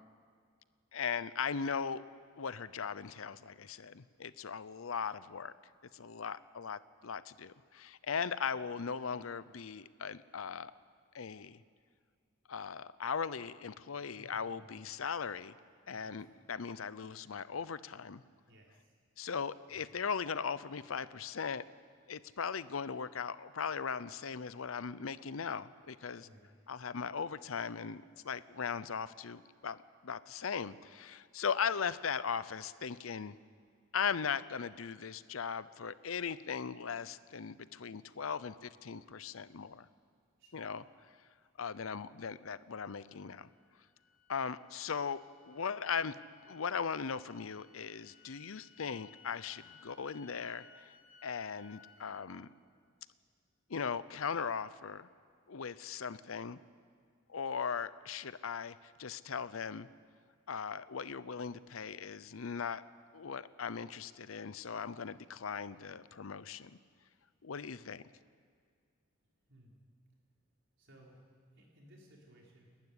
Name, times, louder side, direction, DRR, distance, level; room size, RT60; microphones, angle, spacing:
voice 1, 0.9-2.0 2.4-5.5 5.9-10.7 11.1-11.6 12.5-15.5 15.9-18.2 19.2-21.6 22.1-26.3 26.7-29.8 30.0-33.4 33.9-39.9 40.5-40.8 41.6-43.5 44.3-46.2 46.5-50.9 51.2-52.5 53.7-55.1 55.5-56.6 57.3-59.9 60.5-62.8 63.1-66.8 67.4-68.0, left 6 dB, 80° left, 16 dB, 0.7 m, -38 dB
voice 2, 14.1-14.7 15.9-16.3 18.5-18.9 19.7-19.8 26.2-26.5 40.4-40.7 69.5-69.7 70.8-71.3 71.5-72.7, equal, 60° right, -2 dB, 5.3 m, -60 dB
sound 1, 43.0-52.2, left 6 dB, 40° left, 2.9 m, -62 dB
29.5 x 12.0 x 10.0 m, 2.1 s
head